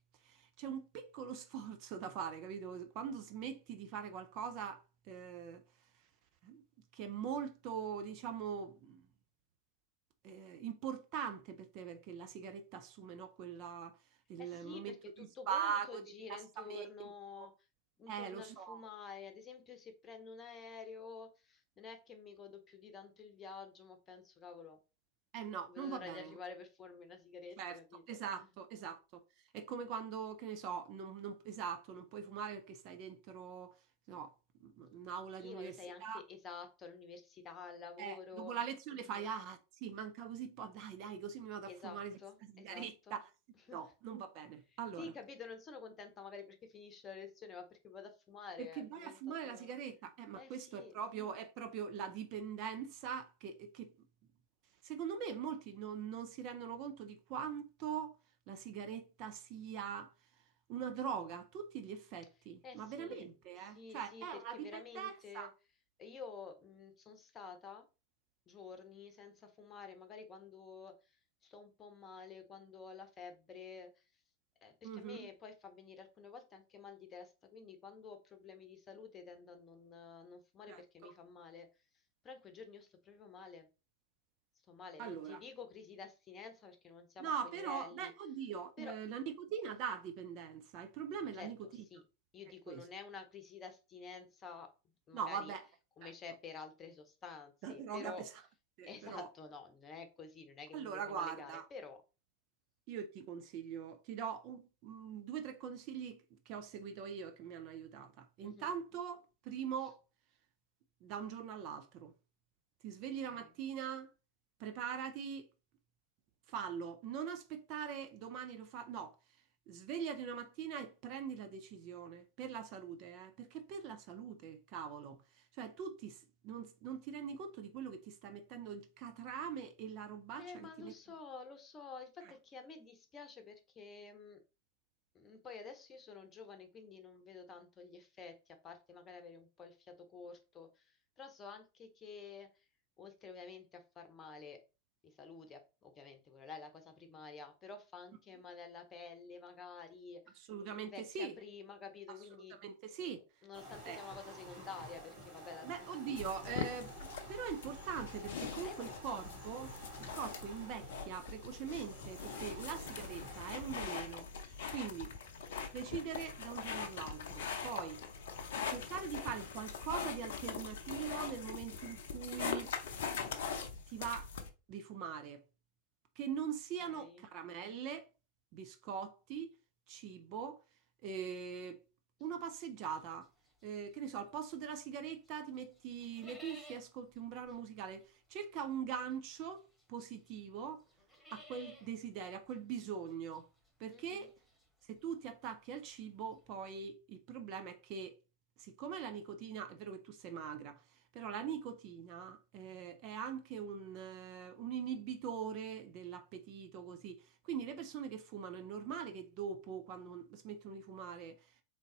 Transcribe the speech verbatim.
C'è un piccolo sforzo da fare, capito? Quando smetti di fare qualcosa eh, che è molto, diciamo, eh, importante per te, perché la sigaretta assume, no, quella, Eh il sì, momento perché di tutto svago, quanto di gira rilassamento. intorno, Eh, lo intorno al so. fumare. Ad esempio, se prendo un aereo, non è che mi godo più di tanto il viaggio, ma penso, cavolo, Eh no, non non vedo va l'ora di bene così. arrivare per fumarmi una sigaretta, Certo, capito? esatto, esatto. È come quando, che ne so, non, non- esatto, non puoi fumare perché stai dentro, no, un'aula di Sì, quando sei anche università. esatto all'università, al Eh, dopo lavoro. la lezione fai, ah, sì, manca così po', dai, dai, così mi vado a fumare questa Esatto, sigaretta. esatto. No, non va bene. Sì, Allora, capito, non sono contenta magari perché finisce la lezione, ma perché vado a fumare, perché è vai a fumare la diventato... sigaretta, eh, ma Eh questo è sì, proprio, è proprio la dipendenza che, che secondo me molti non, non si rendono conto di quanto la sigaretta sia una droga a tutti gli effetti, eh ma sì, veramente, eh? sì, Cioè sì, è una perché veramente dipendenza. io sono stata giorni senza fumare, magari quando sto un po' male, quando ho la febbre, eh, perché a me Mhm. poi fa venire alcune volte anche mal di testa, quindi quando ho problemi di salute tendo a non, a non fumare perché mi fa Certo. male, però in quei giorni io sto proprio male, sto male, non ti Allora, dico crisi d'astinenza perché non siamo a no, quei però, beh, livelli, oddio, però eh, la nicotina dà dipendenza, il problema è la certo, nicotina, sì, io è dico non è questo. una crisi d'astinenza No, magari vabbè, come c'è certo, per altre la sostanze, droga però pesante, però. esatto, no, non è così, non è che mi Allora, devono legare, guarda, però io ti consiglio, ti do un- un- due o tre consigli che ho seguito io e che mi hanno aiutata. mhm, Intanto, primo, da un giorno all'altro, ti svegli la ok, mattina, preparati, fallo, non aspettare domani lo fa, no, svegliati una mattina e prendi la decisione per la salute, eh, perché per la salute, cavolo, cioè tu ti s- non, non ti rendi conto di quello che ti sta mettendo il catrame e la Eh, robaccia che ma ti lo mette. so, lo so, il fatto è che a me dispiace perché mh, mh, poi adesso io sono giovane, quindi non vedo tanto gli effetti, a parte magari avere un po' il fiato corto, però so anche che oltre ovviamente a far male di salute, a- ovviamente quella là è la cosa primaria, però fa anche male alla pelle, magari si Assolutamente invecchia sì, prima, capito? Quindi assolutamente sì. mh, nonostante sia una cosa secondaria, perché vabbè, la- Beh, oddio, eh, però è importante perché comunque il corpo, il corpo invecchia precocemente perché la sigaretta è un veleno. Quindi decidere da un giorno all'altro, poi cercare di fare qualcosa di alternativo nel momento in cui ti va di fumare, che non siano ok. caramelle, biscotti, cibo, eh, una passeggiata. Eh, che ne so, al posto della sigaretta ti metti le cuffie, ascolti un brano musicale, cerca un gancio positivo a quel desiderio, a quel bisogno, Mhm. perché se tu ti attacchi al cibo, poi il problema è che, siccome la nicotina, è vero che tu sei magra, però la nicotina eh, è anche un, eh, un inibitore dell'appetito, così. Quindi le persone che fumano è normale che dopo, quando smettono di fumare,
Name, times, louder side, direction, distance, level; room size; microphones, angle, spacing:
voice 1, 0.2-5.6 6.4-6.6 6.9-9.1 10.2-13.9 14.3-16.0 16.3-17.1 17.4-17.5 18.1-18.8 25.3-26.4 27.6-27.8 28.1-29.0 29.5-33.7 34.1-34.3 34.6-35.8 36.0-36.2 38.0-42.2 42.5-43.3 43.7-45.1 48.6-53.9 54.8-58.2 58.5-60.1 60.7-65.5 74.8-75.3 80.7-80.8 85.0-85.4 87.2-91.6 92.7-92.8 95.1-95.6 96.0-96.1 97.6-98.3 98.8-99.3 100.7-101.7 102.9-106.2 106.5-110.0 111.0-112.1 112.8-114.1 114.6-115.5 116.5-119.2 119.7-125.2 125.5-130.9 150.5-151.3 152.6-153.2 153.9-154.0 155.6-159.7 160.0-165.1 165.7-168.0 168.6-172.7 173.9-174.3 174.7-175.4 176.2-178.1 178.5-179.5 179.9-180.6 181.0-181.8 182.2-183.3 183.6-189.6 189.9-190.8 191.3-193.5 193.8-194.3 194.9-198.2 198.6-200.8 201.1-211.4, right 7 dB, 40° right, 0.6 m, -42 dB
voice 2, 14.4-17.5 18.0-24.8 25.6-28.2 35.4-38.5 38.9-39.3 41.7-43.2 43.7-43.9 45.0-49.7 50.4-50.9 62.6-63.2 63.6-65.5 66.0-67.9 68.5-71.1 71.4-74.0 74.6-81.7 82.2-83.7 84.7-88.1 88.8-88.9 91.3-91.5 91.9-92.0 92.3-94.7 95.1-95.5 96.0-98.2 98.8-102.0 108.4-108.7 113.3-113.5 130.4-134.4 135.1-142.6 143.0-144.6 145.0-150.4 150.7-152.6 153.0-153.1 153.4-156.2 156.4-156.5 158.6-159.6 162.7-162.9 176.8-177.3 193.9-194.3, left 5 dB, 25° left, 0.9 m, -51 dB
sound 1, 153.5-163.9, right 1 dB, 55° right, 2.5 m, -51 dB
sound 2, 156.2-174.5, left 6 dB, 60° left, 0.6 m, -42 dB
sound 3, 182.9-184.9 185.2-196.7, equal, ahead, 2.1 m, -59 dB
3.9 x 3.5 x 3.9 m
figure-of-eight pair, 90°, 0 cm